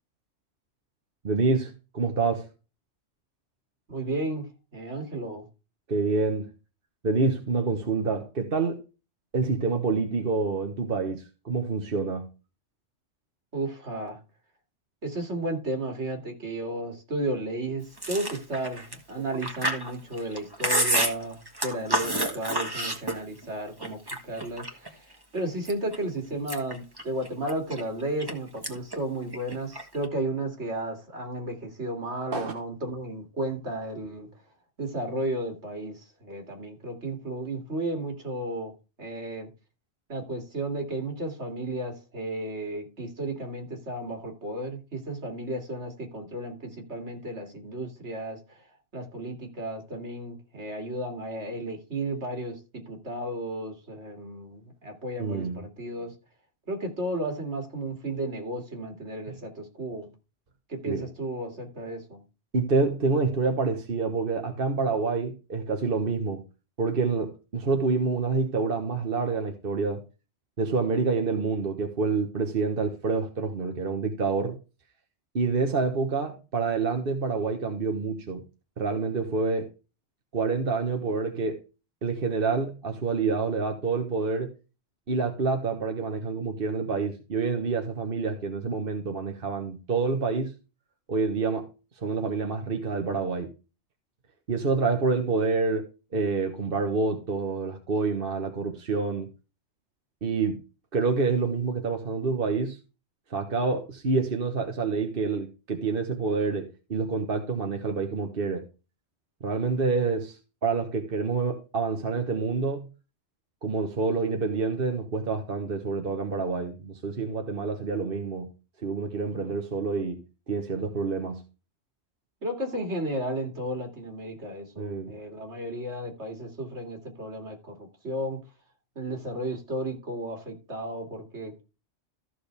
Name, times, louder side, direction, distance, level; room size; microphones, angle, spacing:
voice 1, 1.2-2.5 5.9-6.5 7.0-8.8 9.3-12.3 32.3-32.5 55.2-55.6 59.3-59.4 60.9-61.0 62.5-66.4 66.8-70.0 70.6-74.6 75.3-78.4 78.8-79.7 80.3-81.6 82.0-84.5 85.1-90.5 91.1-93.5 94.5-99.3 100.2-100.6 100.9-102.8 103.3-108.7 109.4-112.9 113.6-118.5 118.8-120.2 120.5-121.4 124.8-125.1, right 4 dB, 55° right, 1.4 m, -27 dB
voice 2, 3.9-4.5 4.7-5.5 13.5-14.2 15.0-25.1 25.3-34.3 34.8-39.5 40.1-48.6 48.9-56.1 56.7-60.1 60.7-62.2 122.4-128.4 129.0-131.6, right 1 dB, 75° right, 2.9 m, -33 dB
Chewing mastication, 18.0-23.5 23.8-24.9 25.4-26.0 26.3-28.3 28.6-29.0 29.2-30.1, right 1 dB, 20° right, 1.7 m, -29 dB
14.5 x 6.3 x 3.4 m
omnidirectional pair, 1.2 m